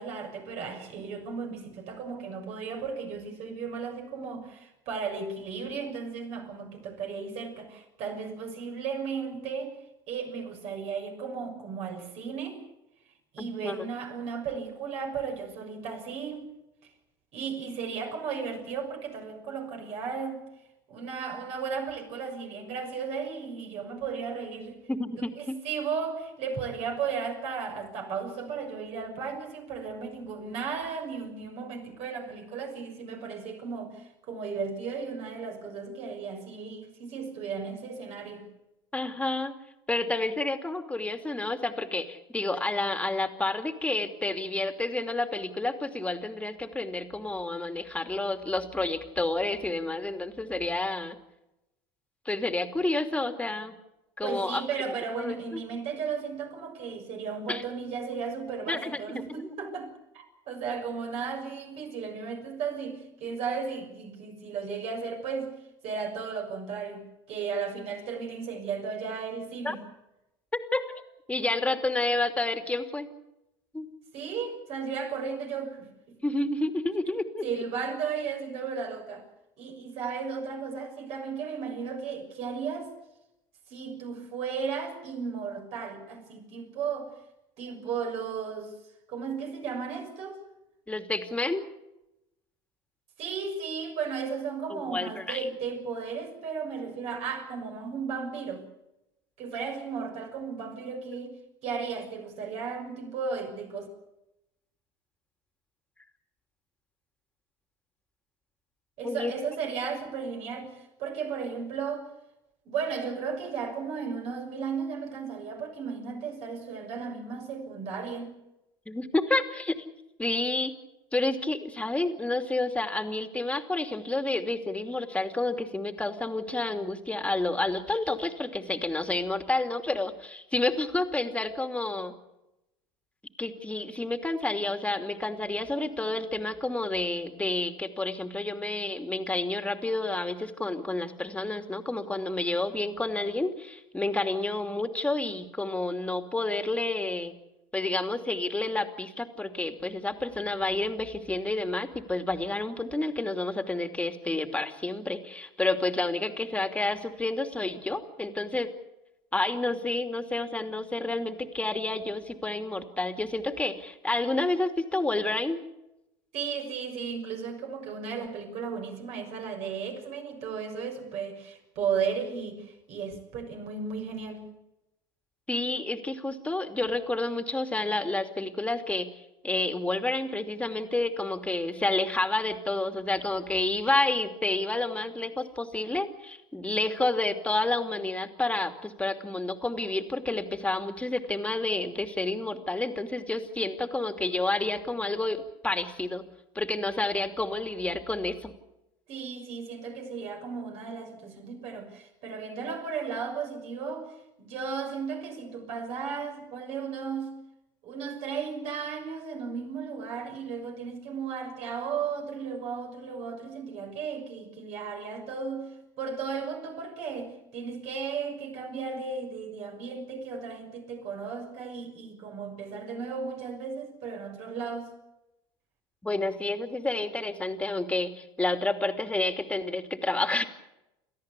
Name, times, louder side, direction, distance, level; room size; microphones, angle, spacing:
voice 1, 0.0-9.7 10.1-12.6 13.3-16.5 17.3-20.4 20.9-24.8 25.4-38.5 54.2-65.5 65.8-69.8 74.1-76.2 77.4-79.2 79.6-82.9 83.7-87.1 87.6-88.7 89.1-90.4 93.2-98.6 99.4-101.4 101.6-103.9 109.0-112.1 112.6-118.3 166.3-174.5 199.1-204.1 204.4-207.3 207.8-215.7 216.0-224.9, right 6 dB, 60° right, 6.5 m, -35 dB
voice 2, 13.4-13.7 24.9-25.5 38.9-39.5 39.9-51.2 52.2-53.8 54.2-54.6 55.2-55.6 57.5-57.6 58.7-59.0 59.4-59.5 69.6-69.8 70.5-70.9 71.3-73.1 73.7-73.9 76.2-77.4 90.9-91.6 94.7-95.4 109.0-109.3 118.9-119.8 120.2-120.7 121.1-132.1 133.4-147.3 147.7-158.7 159.3-165.6 175.5-179.1 179.4-196.2 196.5-198.5 226.0-230.4, left 2 dB, 10° left, 2.7 m, -30 dB
29.5 x 14.0 x 8.3 m
hypercardioid pair, 80°, 12 cm